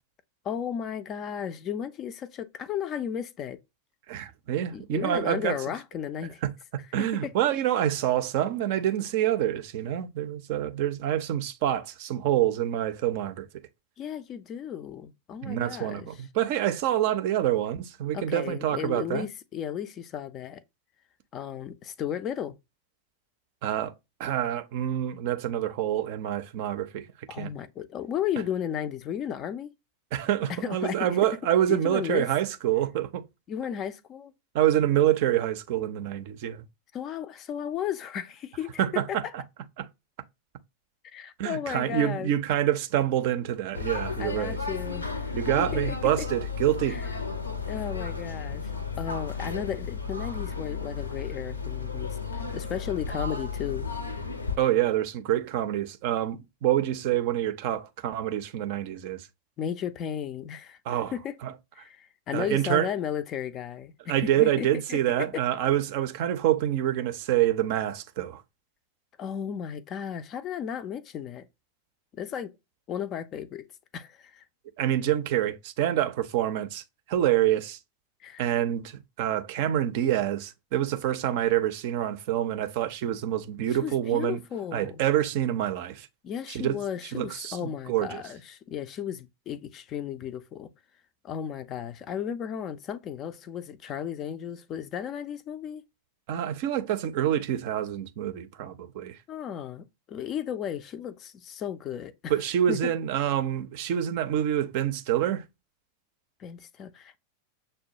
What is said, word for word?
Oh my gosh, Jumanji is such a, I don't know how you missed that. Yeah, You- you know, You're like I, I've under got a some. rock in the nineties. Well, you know, I saw some and I didn't see others, you know. There's uh there's I have some spots, some holes in my filmography. Yeah, you do. Oh my And that's one of them. gosh. But hey, I saw a lot of the other ones, and we can definitely Okay, talk at, at about that. least yeah, at least you saw that. Um, Stuart Little. Uh, uh mm, that's another hole in my filmography. I Oh can't. my, what what were you doing in the nineties? Were you in the army? I was I was Like, I was in did you military high enlist? school. You were in high school? I was in a military high school in the nineties, yeah. So I so I was right. Oh my Kind you gosh. you kind of stumbled into that. Yeah, you're I right. got you. You got me. Busted. Guilty. Oh my gosh. Oh, I know that the nineties were like a great era for movies, especially comedy too. Oh yeah, there's some great comedies. Um, what would you say one of your top comedies from the nineties is? Major Pain. Oh, uh, I know uh, you saw intern. that Military Guy. I did. I did see that. Uh, I was I was kind of hoping you were going to say The Mask, though. Oh my gosh. How did I not mention that? That's like one of our favorites. I mean, Jim Carrey, standout performance, hilarious, and uh, Cameron Diaz. That was the first time I had ever seen her on film, and I thought she was the most She was beautiful woman I had beautiful. ever seen in my life. Yes, She she just was. she She was, looks oh my gorgeous. gosh. Yeah, she was e- extremely beautiful. Oh my gosh. I remember her on something else too. Was it Charlie's Angels? Was that a nineties movie? Uh, I feel like that's an early two thousands movie, probably. Huh. Either way, she looks so good. But she was in um she was in that movie with Ben Stiller. Ben Stiller.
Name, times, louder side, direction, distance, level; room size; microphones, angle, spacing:
voice 1, 0.4-3.6 4.7-6.4 7.0-7.3 14.0-16.1 18.1-20.6 21.3-22.5 27.3-29.7 30.5-31.0 31.7-32.3 33.5-34.3 36.9-39.3 41.1-42.3 44.2-45.3 45.7-46.3 46.9-47.1 47.7-48.7 49.0-53.9 59.6-60.8 61.1-61.4 61.8-65.4 69.2-71.5 72.2-72.5 72.9-73.7 73.9-74.4 78.2-78.4 83.8-85.0 86.2-90.7 91.2-95.8 99.3-102.3 102.7-102.9 106.4-107.2, left 9 dB, 30° left, 0.4 m, -34 dB
voice 2, 4.1-5.6 6.4-13.5 15.4-19.3 23.6-23.9 24.2-27.1 27.4-27.5 30.1-33.2 34.5-36.6 38.8-39.4 39.8-39.9 41.4-44.6 45.3-47.0 54.6-59.3 60.9-61.1 61.4-61.5 62.3-62.9 64.1-68.4 74.8-76.8 77.1-77.8 78.4-84.4 84.7-86.1 86.5-86.8 87.1-88.2 96.3-99.2 102.3-105.4, right 11 dB, 50° right, 0.5 m, -27 dB
sound 1, 43.7-54.6, left 5 dB, 80° left, 0.6 m, -33 dB
6.4 x 2.2 x 2.7 m
figure-of-eight pair, 90°, 0 cm